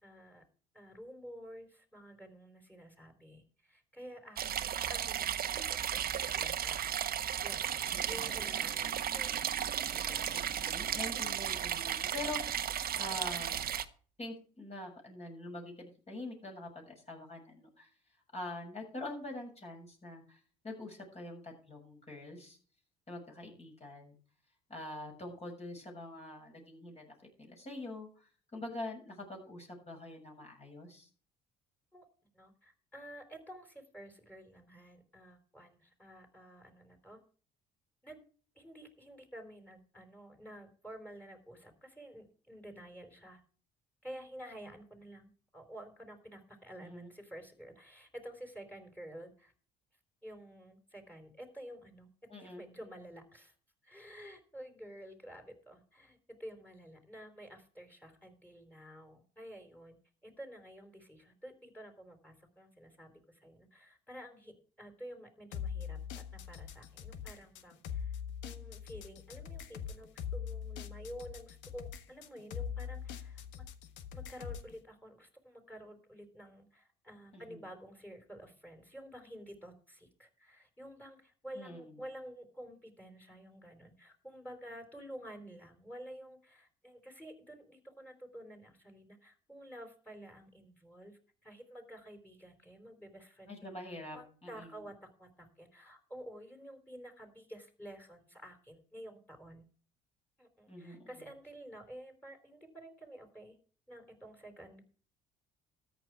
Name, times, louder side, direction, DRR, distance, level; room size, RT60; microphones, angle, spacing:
voice 1, 0.0-0.4 0.7-6.9 7.4-9.4 9.9-10.3 31.9-32.0 32.3-37.2 38.0-38.2 38.6-43.4 44.0-49.5 50.2-53.5 53.8-68.1 68.4-73.7 74.1-99.6 100.4-103.6 103.9-104.8, equal, 10° left, 5 dB, 4.1 m, -51 dB
sound 1, 4.4-13.8, right 9 dB, 50° right, 1.3 m, -35 dB
voice 2, 7.9-8.4 10.3-12.6 13.0-13.6 14.2-17.9 18.3-20.4 20.6-22.6 23.1-24.2 24.7-31.1 46.8-47.1 52.3-52.7 77.3-77.6 81.6-82.0 93.5-94.8 100.7-101.3, left 2 dB, 30° left, 0 dB, 7.0 m, -45 dB
sound 2, 65.5-74.7, left 8 dB, 70° left, 1.4 m, -42 dB
13.5 x 9.2 x 4.7 m, 0.41 s
hypercardioid pair, 60°, 20 cm